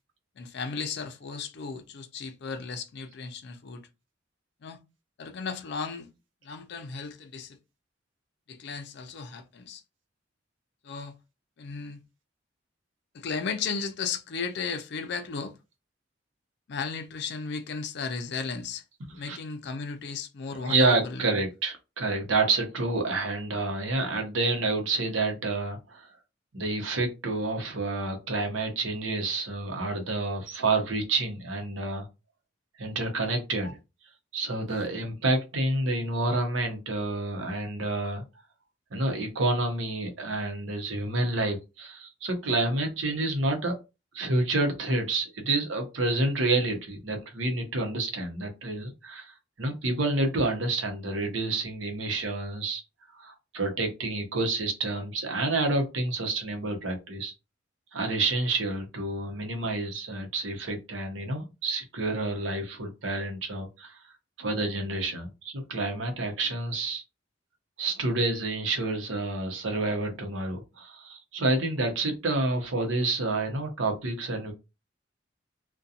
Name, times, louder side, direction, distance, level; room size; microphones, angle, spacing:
voice 1, 0.4-3.9 4.6-4.8 5.2-6.1 6.4-7.6 8.5-9.8 10.8-11.2 11.6-12.0 13.1-15.6 16.7-18.8 19.1-21.4 33.6-33.7, left 5 dB, 60° left, 0.4 m, -35 dB
voice 2, 20.6-26.1 26.5-32.1 32.8-33.8 34.3-38.2 38.9-43.8 44.1-52.8 53.1-57.3 57.9-64.0 64.4-67.0 67.8-74.5, right 2 dB, 85° right, 0.8 m, -29 dB
2.4 x 2.2 x 2.7 m
head